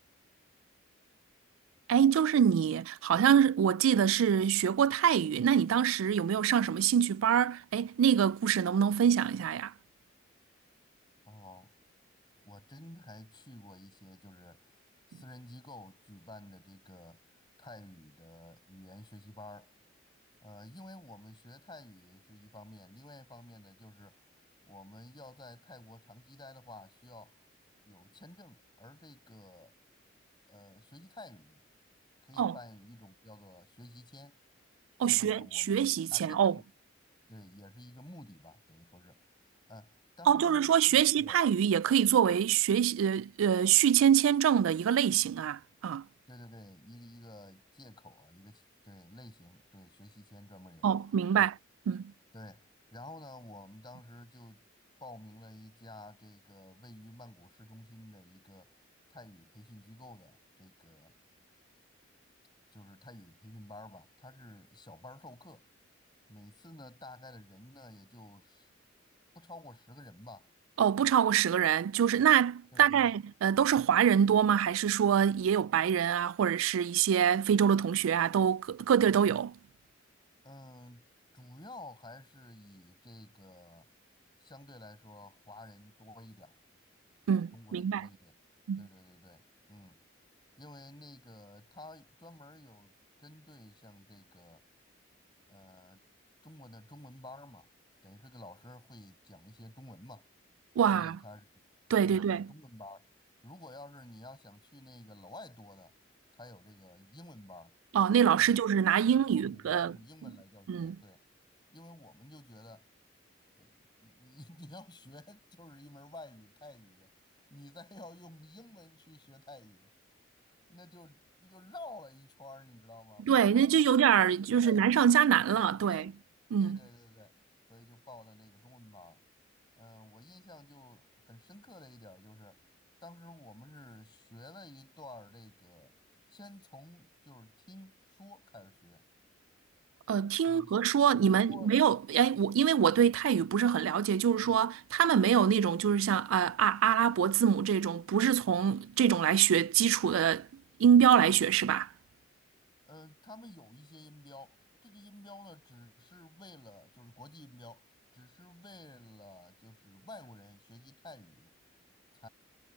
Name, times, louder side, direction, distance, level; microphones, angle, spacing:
voice 1, 1.9-9.7 32.4-32.5 35.0-36.5 40.3-46.0 50.8-51.5 51.9-52.1 70.8-79.5 87.3-88.1 88.7-88.9 100.8-101.2 101.9-102.5 107.9-109.9 110.7-111.0 123.3-126.1 126.5-126.8 140.1-150.5 150.8-151.9, right 8 dB, 85° right, 0.3 m, -25 dB
voice 2, 11.3-11.7 12.3-14.8 15.1-17.2 17.6-19.7 20.4-24.2 24.6-27.3 27.9-29.7 30.5-31.6 32.2-34.4 35.0-36.7 37.3-39.2 39.7-41.4 46.3-50.9 51.3-51.5 52.3-52.6 52.9-54.6 55.0-58.7 59.1-61.1 62.7-65.6 66.3-68.7 69.3-70.5 72.7-73.2 80.4-81.0 81.3-83.9 84.4-86.6 87.5-88.4 88.8-90.0 90.6-92.9 93.2-94.6 95.5-96.0 96.4-97.7 98.0-100.3 100.9-101.5 102.0-103.1 103.4-105.9 106.3-107.7 108.4-108.6 109.1-111.2 111.7-112.8 113.6-113.7 114.0-117.1 117.5-119.9 120.4-125.0 125.4-126.1 126.6-127.3 127.7-129.2 129.8-132.6 133.0-135.9 136.3-139.0 140.4-141.7 144.4-144.6 152.9-161.5 162.1-162.3, left 1 dB, 20° left, 7.1 m, -52 dB
head